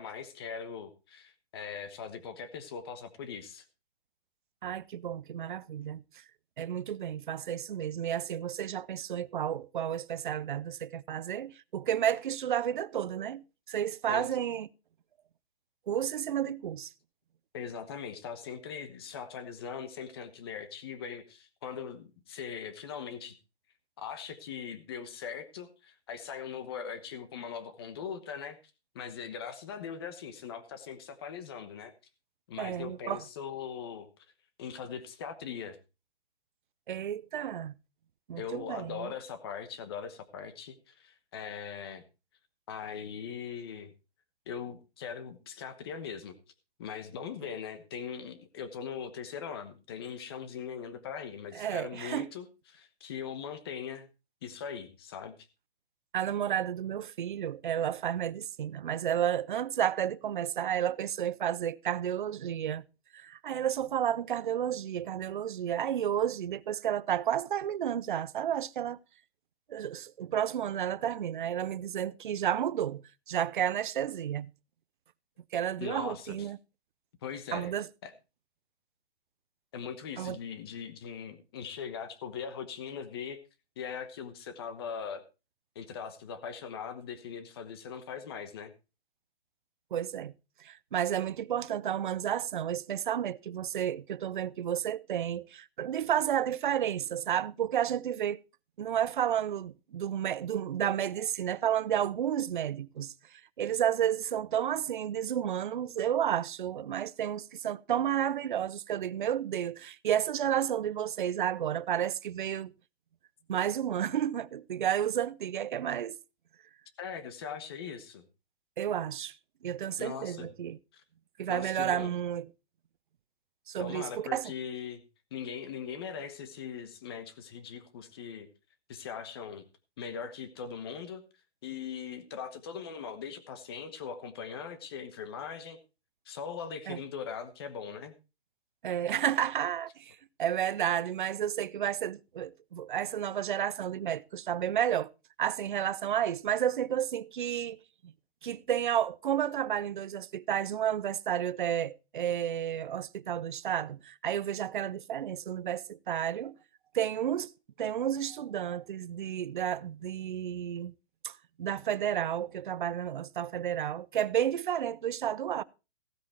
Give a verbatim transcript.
mais quero é, fazer qualquer pessoa passar por isso. Ai, que bom, que maravilha. É muito bem, faça isso mesmo. E assim, você já pensou em qual, qual especialidade você quer fazer? Porque médico estuda a vida toda, né? Vocês Ex- fazem curso em cima de curso. Exatamente, tá sempre se atualizando, sempre tendo que ler artigo. Aí, quando você finalmente acha que deu certo, aí sai um novo artigo com uma nova conduta, né? Mas é, graças a Deus é assim, sinal que está sempre se atualizando, né? Mas É, eu impor- penso em fazer psiquiatria. Eita, muito Eu adoro bem. essa parte, adoro essa parte. É, aí eu quero psiquiatria mesmo. Mas vamos ver, né? Tem, um- eu tô no terceiro ano, tem um chãozinho ainda para ir, mas espero É, muito que eu mantenha isso aí, sabe? a namorada do meu filho, ela faz medicina, mas ela, antes até de começar, ela pensou em fazer cardiologia. Aí ela só falava em cardiologia, cardiologia. Aí hoje, depois que ela está quase terminando já, sabe? Acho que ela, o próximo ano ela termina. Aí ela me dizendo que já mudou, já quer anestesia, porque ela viu a Nossa, rotina, pois a é. mudança, É muito a isso mu- de, de, de enxergar, tipo, ver a rotina, ver, e é aquilo que você tava, entre aspas, apaixonado, definido de fazer, você não faz mais, né? pois é. Mas é muito importante a humanização, esse pensamento que você, que eu estou vendo que você tem, de fazer a diferença, sabe? Porque a gente vê, não é falando do, mé- do- da medicina, é falando de alguns médicos. Eles às vezes são tão assim, desumanos, eu acho, mas tem uns que são tão maravilhosos que eu digo, meu Deus. E essa geração de vocês agora parece que veio mais humano, eu digo, "Ai, os antigos é que é mais, Sério, você acha isso? eu acho. E eu tenho certeza Nossa, que, que vai nossa, que melhorar bom. muito sobre isso, Tomara, porque assim, porque ninguém, ninguém merece esses médicos ridículos que, que se acham melhor que todo mundo e trata todo mundo mal, desde o paciente, o acompanhante, a enfermagem, só o alecrim é, dourado que é bom, né? é, é verdade, mas eu sei que vai ser essa nova geração de médicos está bem melhor, assim, em relação a isso. Mas eu sinto assim que que tem, al- como eu trabalho em dois hospitais, um é universitário e outro é, é hospital do estado, aí eu vejo aquela diferença. O universitário tem uns, tem uns estudantes de, da, de, da federal, que eu trabalho no Hospital Federal, que é bem diferente do estadual.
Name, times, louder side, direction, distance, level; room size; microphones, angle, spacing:
voice 1, 0.0-3.7 14.1-14.4 17.5-23.3 24.0-28.6 28.9-31.9 32.5-34.1 34.6-35.8 38.4-42.0 42.7-43.9 44.5-46.4 46.8-54.1 54.4-55.5 75.8-76.5 77.2-77.7 78.0-78.1 79.7-83.4 83.8-85.2 85.7-88.7 117.0-118.2 120.0-120.5 120.9-121.0 121.5-122.1 123.8-125.0 125.3-128.5 128.9-129.6 130.0-131.2 131.6-135.8 136.2-138.2, left 7 dB, 25° left, 1.1 m, -40 dB
voice 2, 4.6-6.0 6.6-14.7 15.9-16.9 32.6-33.2 36.9-37.7 38.3-39.1 51.5-52.3 56.1-62.8 63.1-69.0 69.7-74.5 75.5-76.6 77.5-77.9 80.2-80.4 89.9-90.3 90.6-98.4 98.8-112.7 113.5-116.2 118.8-119.3 119.6-120.8 121.4-122.5 123.7-124.5 136.9-137.0 138.8-145.1 145.4-148.1 148.4-156.5 156.9-157.5 157.8-160.9 161.2-165.6, right 10 dB, 50° right, 0.5 m, -31 dB
15.5 x 8.3 x 4.4 m
hypercardioid pair, 175°, 32 cm